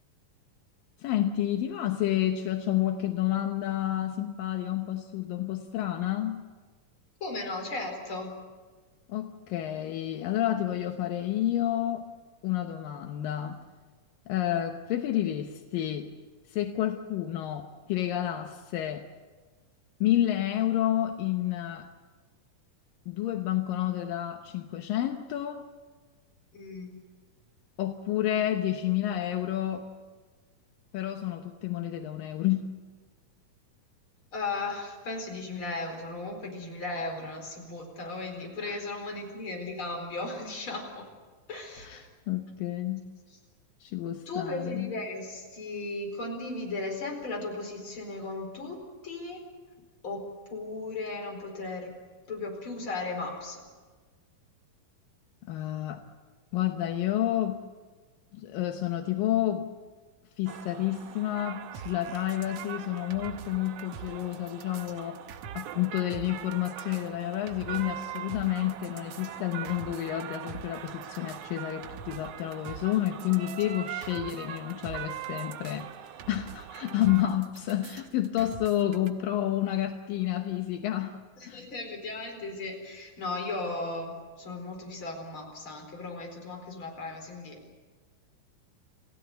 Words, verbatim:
Senti, ti va se ci facciamo qualche domanda simpatica, un po' assurda, un po' strana? Come no, certo. Ok, allora ti voglio fare io una domanda. Eh, preferiresti se qualcuno ti regalasse mille euro in due banconote da cinquecento Mm. oppure diecimila euro, però sono tutte monete da un euro? Uh, penso diecimila euro, comunque diecimila euro non si buttano, quindi pure che sono monetine vi ricambio, diciamo. Ok, ci può Tu stare. preferiresti condividere sempre la tua posizione con tutti oppure non poter proprio più usare Maps? Ah, guarda, io eh, sono tipo fissatissima sulla privacy, sono molto molto gelosa, diciamo, appunto delle mie informazioni, della mia privacy, quindi assolutamente non esiste al mondo che io abbia sempre la posizione accesa che tutti sappiano dove sono e quindi devo scegliere di rinunciare per sempre a Maps, piuttosto compro una cartina fisica. Effettivamente sì. No, io sono molto fissata con Maps anche, però come hai detto tu anche sulla privacy, quindi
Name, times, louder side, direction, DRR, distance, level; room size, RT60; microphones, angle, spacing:
voice 1, 1.0-6.4 9.1-12.1 12.4-13.6 14.3-16.1 16.5-19.1 20.0-21.9 23.1-25.7 27.8-29.9 30.9-32.7 38.6-38.8 41.8-43.1 43.8-45.0 55.4-56.0 56.5-57.6 58.3-59.7 60.4-65.2 65.5-75.9 76.3-81.7, left 12 dB, 80° left, 5 dB, 2.7 m, -30 dB
voice 2, 7.2-8.3 26.5-27.0 34.3-41.1 41.5-42.1 44.3-49.4 50.0-50.2 50.5-51.9 52.3-53.6 81.4-87.6, left 2 dB, 35° left, 2 dB, 5.1 m, -36 dB
sound 1, 60.5-77.3, right 11 dB, 90° right, 1.4 m, -42 dB
sound 2, 61.7-79.1, right 7 dB, 65° right, 1.7 m, -46 dB
29.0 x 17.0 x 8.1 m, 1.4 s
omnidirectional pair, 4.0 m